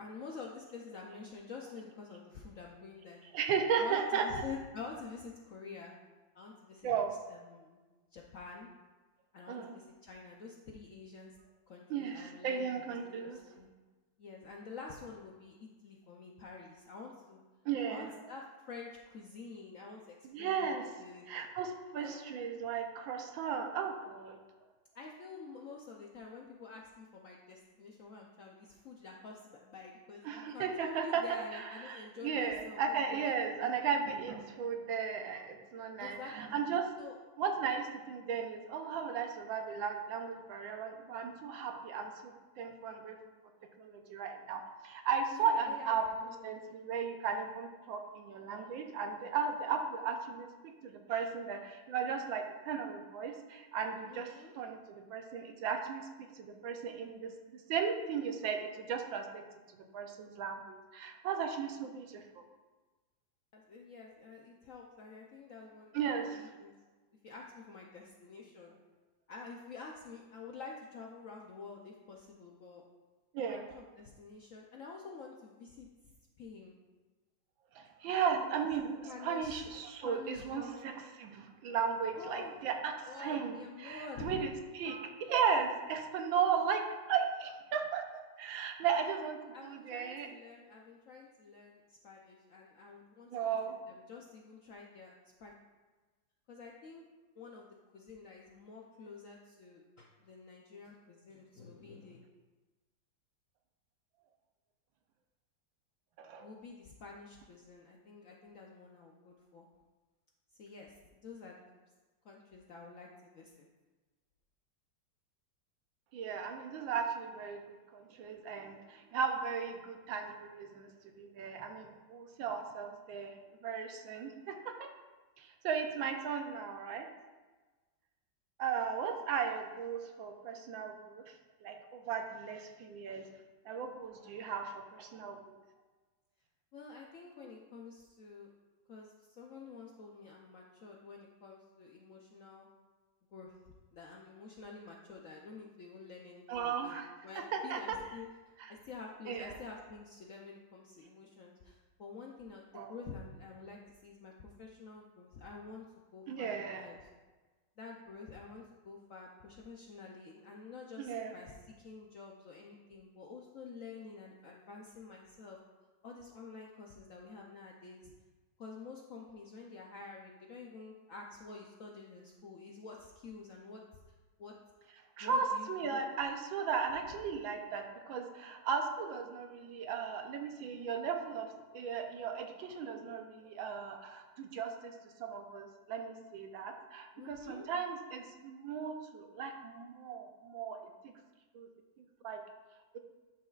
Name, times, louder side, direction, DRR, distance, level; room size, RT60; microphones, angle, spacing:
voice 1, 0.0-3.2 3.7-6.0 6.3-6.9 7.3-7.8 8.1-8.7 9.3-11.4 11.7-13.7 14.2-17.4 17.9-21.3 22.0-22.2 24.9-33.2 33.6-33.8 36.0-36.6 37.0-37.1 45.3-46.0 46.2-46.8 54.1-54.5 63.5-65.9 66.2-66.8 67.2-68.7 69.3-72.8 73.4-75.9 76.4-76.8 79.0-79.7 80.0-80.8 82.1-82.5 83.1-84.4 88.9-93.3 93.9-95.5 96.5-97.0 97.4-97.7 97.9-102.3 106.4-109.7 110.6-111.6 112.2-113.7 136.7-138.5 138.9-142.7 143.3-143.6 143.9-147.0 147.2-148.3 148.7-155.8 156.1-157.1 157.8-165.6 166.0-168.1 168.6-173.8 174.4-174.5 175.2-176.0 187.1-187.7, left 4 dB, 70° left, -1 dB, 0.8 m, -49 dB
voice 2, 3.3-4.3 6.8-7.1 9.5-9.8 11.9-13.4 17.6-18.1 20.3-20.8 21.3-24.4 30.2-31.2 31.5-36.9 37.4-43.2 43.8-46.1 46.4-50.5 50.8-56.0 56.4-59.4 59.8-62.2 65.9-66.4 73.3-73.6 77.7-83.5 83.8-86.8 87.1-89.4 89.6-90.3 93.3-93.8 106.2-106.5 116.1-117.6 117.9-123.3 123.6-124.9 125.4-127.1 128.6-131.4 131.6-133.2 133.7-135.6 146.5-147.1 147.5-148.0 148.6-148.7 149.3-149.5 152.7-152.9 156.3-156.9 161.0-161.3 175.2-181.5 181.7-184.9 185.2-191.1 191.5-191.7 192.2-192.4 192.9-193.0, right 6 dB, 85° right, 5 dB, 1.5 m, -36 dB
11.0 x 6.0 x 2.4 m, 1.3 s
omnidirectional pair, 2.1 m